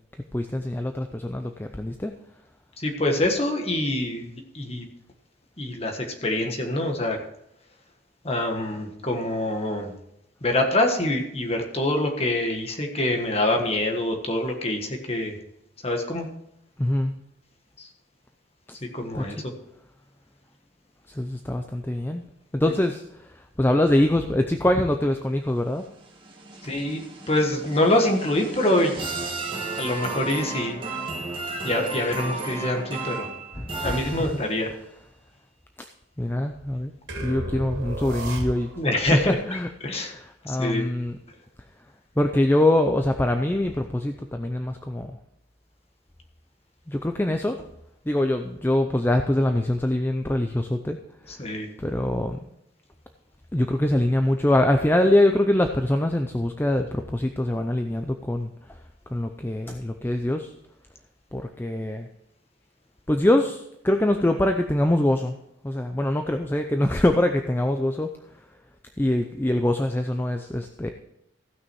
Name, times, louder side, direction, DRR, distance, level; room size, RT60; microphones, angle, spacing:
voice 1, 0.3-2.1 16.8-17.1 19.1-19.2 21.1-22.2 22.5-25.8 33.6-34.3 36.2-36.9 37.2-38.7 39.1-39.7 40.0-41.2 42.2-45.1 46.9-47.6 48.1-51.0 51.2-51.4 51.8-52.4 53.5-58.8 59.1-60.5 61.3-62.1 63.1-65.4 65.6-68.1 69.0-70.9, left 1 dB, 10° left, 5 dB, 0.5 m, -24 dB
voice 2, 2.8-4.8 5.6-7.2 8.2-9.9 10.4-15.4 15.8-16.3 17.8-17.9 18.9-19.5 22.6-22.7 26.6-28.9 29.8-30.8 31.6-33.3 33.8-34.7 38.8-40.2 40.5-40.9 51.3-51.7, left 1 dB, 30° left, 3 dB, 1.5 m, -25 dB
sound 1, 25.8-34.7, right 3 dB, 25° right, 1.6 m, -34 dB
sound 2, 37.1-39.0, right 1 dB, 85° right, 2.3 m, -33 dB
15.5 x 6.1 x 4.7 m, 0.79 s
head